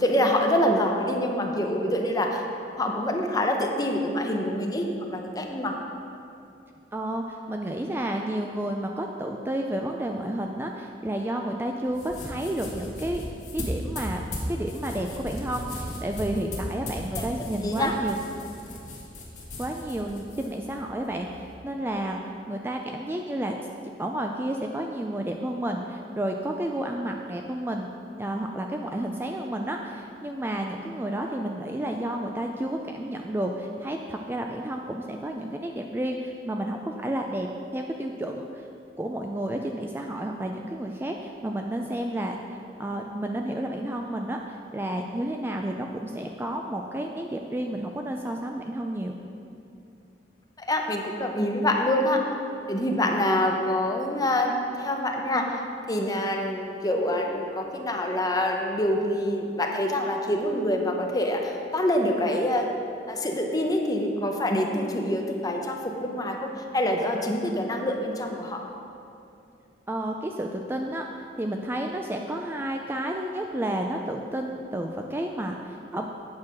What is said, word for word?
Tự nhiên là họ rất là giỏi đi, nhưng mà, kiểu, ví dụ như là họ cũng vẫn khá là tự tin về cái ngoại hình của mình ấy, hoặc là cái cách ăn mặc. Ờ, mình nghĩ là nhiều người mà có tự ti về vấn đề ngoại hình á, là do người ta chưa có thấy được những cái cái điểm mà cái điểm mà đẹp của bản thân. Tại vì hiện tại á bạn, người ta nhìn Chính quá xác. nhiều quá nhiều trên mạng xã hội á bạn, nên là người ta cảm giác như là ở ngoài kia sẽ có nhiều người đẹp hơn mình, rồi có cái gu ăn mặc đẹp hơn mình, ờ, hoặc là cái ngoại hình sáng hơn mình á. Nhưng mà những cái người đó thì mình nghĩ là do người ta chưa có cảm nhận được, thấy thật ra là bản thân cũng sẽ có những cái nét đẹp riêng mà mình không có phải là đẹp theo cái tiêu chuẩn của mọi người ở trên mạng xã hội hoặc là những cái người khác, mà mình nên xem là ờ, mình nên hiểu là bản thân mình á là như thế nào thì nó cũng sẽ có một cái nét đẹp riêng, mình không có nên so sánh bản thân nhiều. Vậy á, mình cũng đồng ý với bạn luôn á. Thế thì bạn là có, a theo bạn nha, thì là, kiểu, à, có khi nào là điều gì bạn thấy rằng là khiến một người mà có thể, à, toát lên được cái, a, a, sự tự tin ấy thì có phải đến từ chủ yếu từ cái trang phục bên ngoài không? Hay là do chính từ cái năng lượng bên trong của họ? Ờ, cái sự tự tin á thì mình thấy nó sẽ có hai cái, thứ nhất là nó tự tin từ vào cái mà ở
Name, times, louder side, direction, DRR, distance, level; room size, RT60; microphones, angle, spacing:
voice 1, 0.0-2.4 2.8-5.7 17.2-17.3 17.6-17.9 50.6-52.2 52.7-55.6 55.9-62.7 63.1-68.7, left 1 dB, 20° left, 2 dB, 0.8 m, -26 dB
voice 2, 6.9-13.2 13.5-14.2 14.5-18.2 19.6-23.5 24.0-27.9 28.2-38.7 39.0-49.1 69.9-76.0, right 1 dB, 15° right, 2 dB, 0.3 m, -31 dB
sound 1, 11.9-21.5, left 1 dB, 45° left, 1.8 m, -37 dB
8.7 x 5.6 x 6.3 m, 2.6 s
head